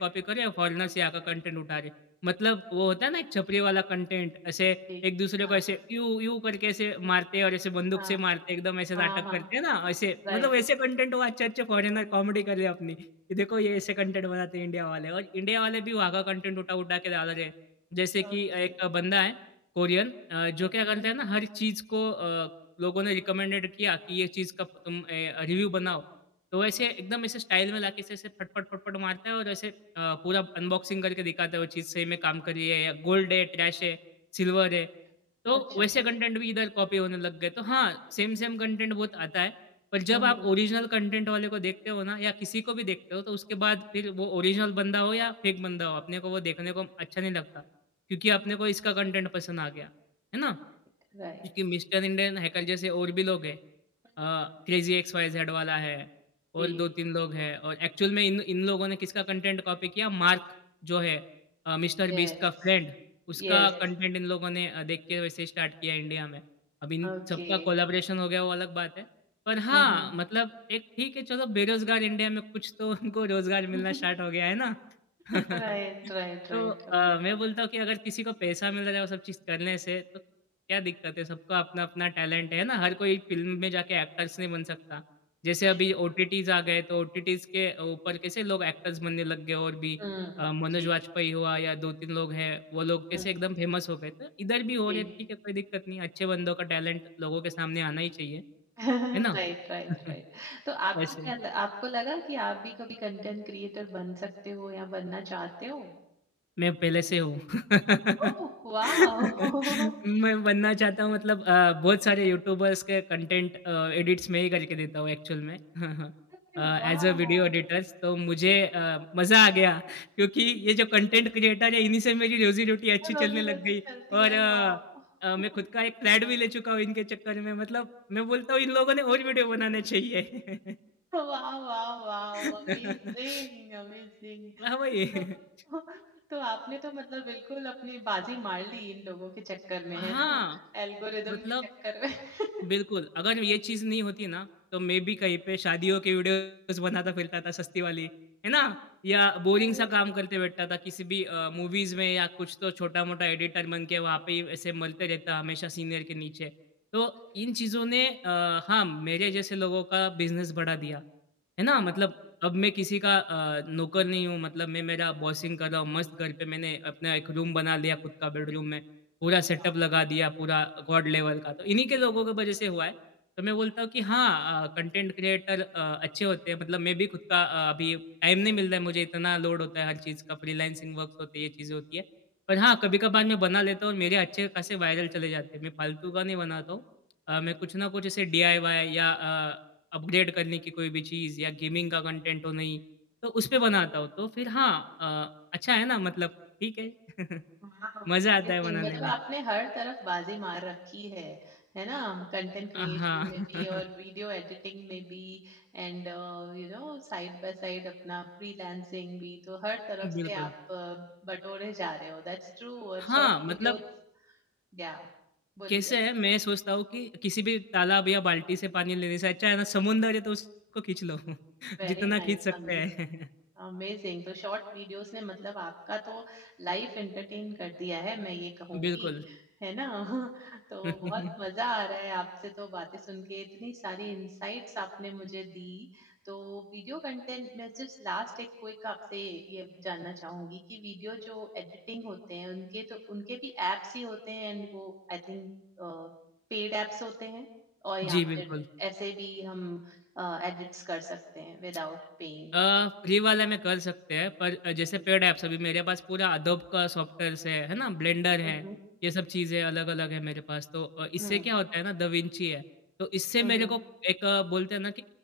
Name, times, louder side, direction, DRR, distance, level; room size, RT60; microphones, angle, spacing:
voice 1, 0.0-1.9 2.2-4.8 5.0-13.0 13.3-17.5 17.9-19.3 19.8-22.5 22.8-26.0 26.5-28.2 28.5-34.0 34.3-34.9 35.4-39.5 39.9-47.4 48.1-49.9 50.3-50.6 51.6-53.6 54.2-56.1 56.5-60.4 60.8-61.2 61.7-62.9 63.3-66.4 66.8-69.0 69.5-74.8 75.3-75.6 76.5-80.0 80.7-85.0 85.4-90.0 90.4-95.1 95.4-98.4 99.1-99.4 100.1-100.2 101.0-101.3 106.6-108.3 108.8-116.1 116.6-123.8 124.1-124.8 125.2-130.7 132.3-133.4 134.6-135.4 139.9-140.6 141.3-141.6 142.7-144.5 144.7-148.1 148.4-148.8 149.0-156.5 156.9-161.0 161.6-162.1 162.4-168.8 169.2-172.9 173.4-182.0 182.5-186.8 187.3-189.6 189.9-192.8 193.2-195.3 195.6-196.3 196.6-197.4 198.1-199.1 202.7-203.8 210.0-210.5 213.0-213.8 215.7-220.5 220.9-221.4 221.6-223.3 228.7-229.2 230.8-231.3 248.0-248.6 252.5-258.6 259.0-262.6 263.0-265.0, left 4 dB, 50° left, 12 dB, 1.0 m, -28 dB
voice 2, 8.9-9.4 10.2-10.5 18.2-18.7 20.8-21.1 35.5-35.6 40.1-40.5 51.1-51.4 56.6-56.8 62.1-62.4 63.3-63.7 67.0-67.7 69.7-70.1 73.7-74.1 75.3-77.1 85.6-85.8 90.0-90.3 90.7-90.9 93.1-93.3 94.9-95.1 98.8-101.0 101.2-105.9 108.2-109.9 116.5-117.5 123.0-123.6 123.9-124.8 131.1-134.7 135.1-135.2 135.7-136.0 136.3-140.4 140.7-141.4 141.8-142.5 149.6-149.9 161.8-162.0 169.6-169.7 197.6-198.1 198.4-213.8 214.7-215.1 215.6-215.9 221.8-222.8 223.6-245.5 245.8-246.1 246.5-247.5 247.8-248.5 248.8-252.6 258.4-258.8 261.2-261.5 263.4-263.7, right 1 dB, 15° right, 3 dB, 2.1 m, -37 dB
29.0 x 22.0 x 6.7 m, 0.72 s
head